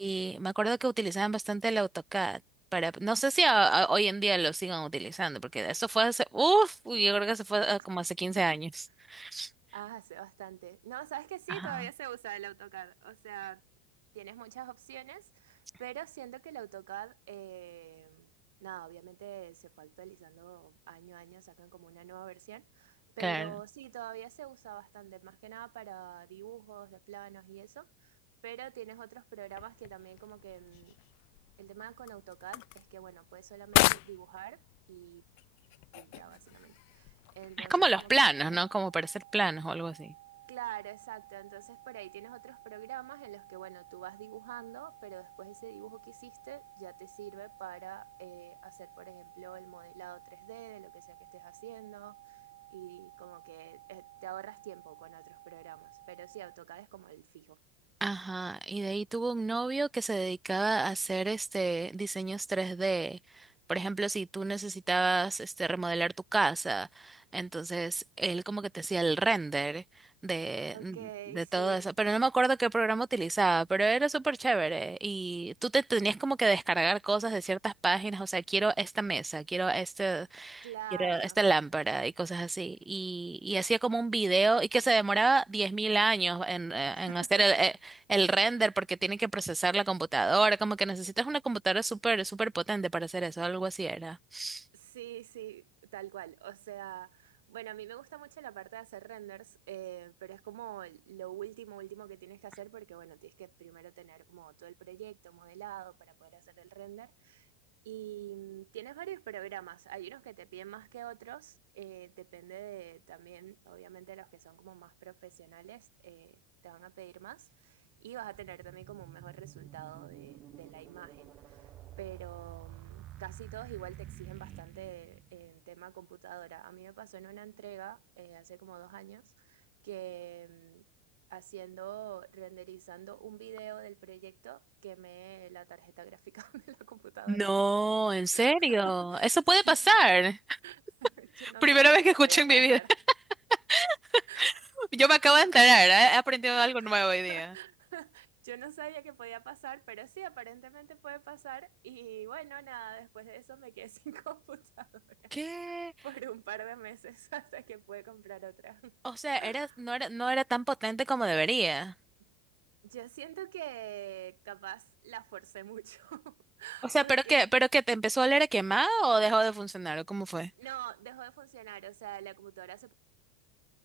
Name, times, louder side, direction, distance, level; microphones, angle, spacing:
voice 1, 0.0-2.4 2.7-8.7 9.1-9.5 23.2-23.5 37.6-40.1 58.0-63.2 63.7-69.8 70.2-71.0 71.3-80.7 81.0-94.6 137.3-140.6 141.4-142.8 143.5-147.5 155.3-155.9 159.0-161.9 166.9-170.5, right 3 dB, 10° right, 0.4 m, -28 dB
voice 2, 9.7-13.6 14.1-18.3 18.6-28.2 28.4-31.0 31.6-34.6 34.9-35.2 35.9-38.3 40.5-52.4 52.7-57.6 70.7-71.9 80.6-81.4 86.9-87.6 88.5-88.6 94.7-95.6 95.9-107.5 107.8-130.8 131.3-137.5 138.3-139.4 139.6-139.8 140.6-142.9 144.3-144.4 145.0-145.5 146.5-155.2 156.0-158.9 159.4-159.8 162.8-167.4 170.6-172.9, right 14 dB, 90° right, 2.4 m, -45 dB
Can Crush, 29.4-38.6, left 30 dB, 55° left, 1.4 m, -36 dB
sound 1, 38.3-56.6, right 19 dB, 65° right, 5.1 m, -55 dB
sound 2, 117.3-117.4 118.0-125.6, right 14 dB, 30° right, 2.3 m, -50 dB
supercardioid pair, 160°, 0 cm